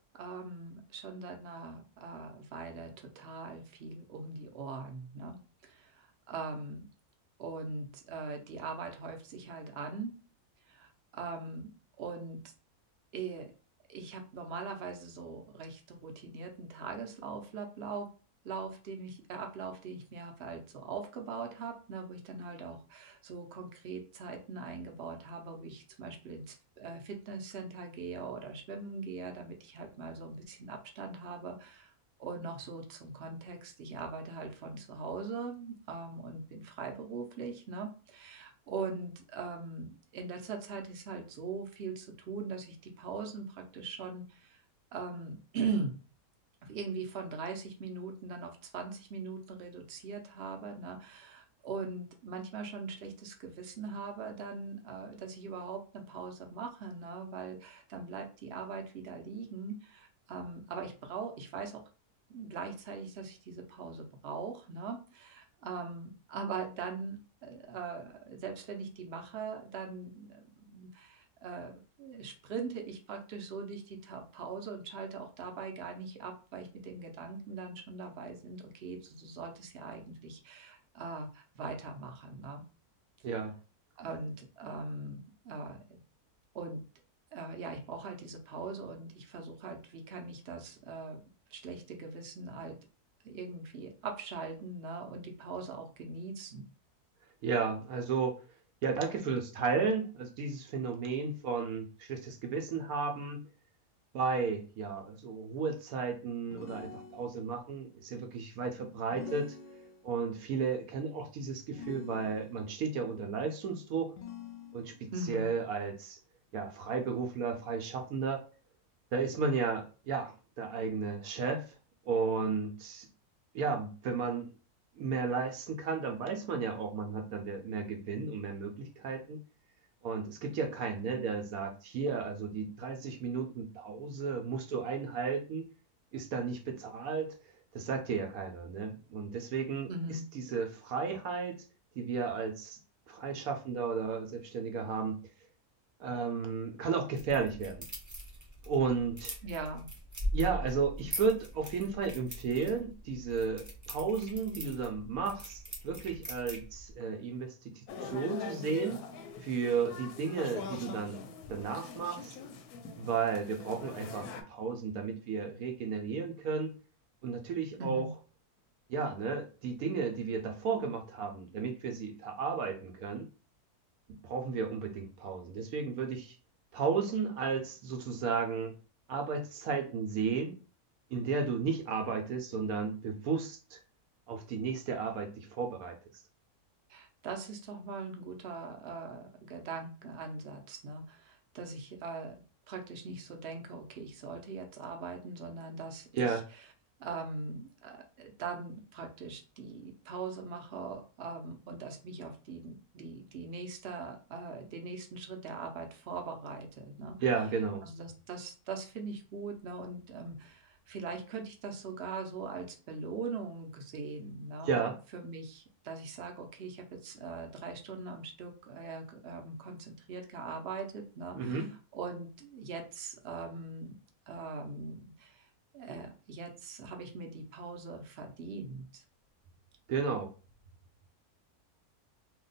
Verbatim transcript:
ähm, schon seit 'ner, äh, Weile total viel um die Ohren, ne? Ähm, und, äh, die Arbeit häuft sich halt an. Ähm, und, äh, ich habe normalerweise so recht routinierten Tageslauf Lablau Lauf, den ich äh, Ablauf, den ich mir halt so aufgebaut habe, ne, wo ich dann halt auch so konkret Zeiten eingebaut habe, wo ich zum Beispiel ins, äh, Fitnesscenter gehe oder schwimmen gehe, damit ich halt mal so ein bisschen Abstand habe. Und noch so zum Kontext, ich arbeite halt von zu Hause, ähm, und bin freiberuflich, ne? Und, ähm, in letzter Zeit ist halt so viel zu tun, dass ich die Pausen praktisch schon, ähm, irgendwie von dreißig Minuten dann auf zwanzig Minuten reduziert habe, ne? Und manchmal schon 'n schlechtes Gewissen habe dann, äh, dass ich überhaupt eine Pause mache, ne, weil dann bleibt die Arbeit wieder liegen. Ähm, aber ich brauche ich weiß auch gleichzeitig, dass ich diese Pause brauche, ne? Ähm, aber dann, äh, selbst wenn ich die mache, dann, äh, sprinte ich praktisch so durch die Ta Pause und schalte auch dabei gar nicht ab, weil ich mit den Gedanken dann schon dabei sind: „Okay, du du solltest ja eigentlich, äh, weitermachen“, ne? Ja. Und, ähm, äh, und, äh, ja, ich brauche halt diese Pause und ich versuche halt, wie kann ich das, äh, schlechte Gewissen halt irgendwie abschalten, ne, und die Pause auch genießen. Ja, also, ja, danke für das Teilen. Also, dieses Phänomen von schlechtes Gewissen haben bei, ja, so Ruhezeiten oder einfach Pause machen, ist ja wirklich weit verbreitet und viele kennen auch dieses Gefühl, weil man steht ja unter Leistungsdruck und Mhm. speziell als, ja, Freiberufler, Freischaffender, da ist man ja, ja, der eigene Chef und ja, wenn man mehr leisten kann, dann weiß man ja auch, man hat dann mehr mehr Gewinn und mehr Möglichkeiten. Und es gibt ja keinen, ne, der sagt: „Hier, also die dreißig Minuten Pause musst du einhalten, ist dann nicht bezahlt.“ Das sagt dir ja keiner, ne? Und deswegen Mhm. ist diese Freiheit, die wir als Freischaffender oder Selbstständiger haben, ähm, kann auch gefährlich werden. Und Ja. ja, also ich würde auf jeden Fall empfehlen, diese Pausen, die du dann machst, wirklich als, äh, Investition zu sehen für die Dinge, die du dann danach machst, weil wir brauchen einfach Pausen, damit wir regenerieren können und natürlich Mhm. auch, ja, ne, die Dinge, die wir davor gemacht haben, damit wir sie verarbeiten können, brauchen wir unbedingt Pausen. Deswegen würde ich Pausen als sozusagen Arbeitszeiten sehen, in der du nicht arbeitest, sondern bewusst auf die nächste Arbeit dich vorbereitest. Das ist doch mal ein guter, äh, Gedankenansatz, ne? Dass ich, äh, praktisch nicht so denke: „Okay, ich sollte jetzt arbeiten“, sondern dass ich, Ja, ähm, äh, dann praktisch die Pause mache, ähm, und das mich auf die die die nächste äh, den nächsten Schritt der Arbeit vorbereite, ne? ja, genau. Also, das das das finde ich gut, ne? Und, ähm, vielleicht könnte ich das sogar so als Belohnung sehen, ne, Ja, für mich, dass ich sage: „Okay, ich habe jetzt, äh, drei Stunden am Stück, äh, g ähm, konzentriert gearbeitet, ne, mhm, und jetzt, ähm, ähm, äh jetzt habe ich mir die Pause verdient.“ genau.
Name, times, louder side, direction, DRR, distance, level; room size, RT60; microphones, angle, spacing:
voice 1, 0.2-5.4 5.6-6.9 7.4-10.1 10.7-11.7 12.0-12.4 13.1-13.5 13.9-18.1 18.4-31.9 32.2-44.6 44.9-45.9 46.6-61.8 62.3-71.7 72.0-82.6 84.0-86.0 86.5-86.8 87.3-91.2 91.5-92.8 93.2-96.6 115.1-115.5 139.9-140.3 149.4-149.9 167.8-168.1 186.9-192.3 192.7-196.4 197.0-207.2 207.8-223.9 224.3-225.5 225.7-229.0, right 4 dB, 55° right, 3 dB, 0.7 m, -41 dB
voice 2, 83.2-83.6 97.4-98.4 98.8-103.4 104.1-109.6 110.0-114.1 114.7-116.2 116.5-118.4 119.1-121.7 122.1-123.1 123.5-124.5 125.0-129.4 130.0-135.6 136.1-137.3 137.7-141.6 142.0-142.8 143.1-145.3 146.0-147.8 148.6-149.3 150.3-159.0 159.4-161.2 161.5-162.4 163.0-166.7 167.2-168.1 168.9-173.3 174.1-176.3 176.7-178.8 179.1-180.6 181.1-183.8 184.3-186.0 196.1-196.4 207.2-207.8 214.6-215.0 221.3-221.7 229.9-230.3, right 5 dB, 75° right, 4 dB, 1.0 m, -33 dB
sound 1, 106.5-107.6 109.1-110.3 111.7-112.8 114.2-115.1, left 5 dB, 65° left, 0.7 m, -46 dB
sound 2, 147.2-156.9, equal, 20° right, 0.5 m, -41 dB
Dutch restaurant ambience, 157.9-164.4, left 6 dB, 85° left, 1.1 m, -42 dB
2.8 x 2.2 x 3.9 m, 0.36 s
omnidirectional pair, 1.6 m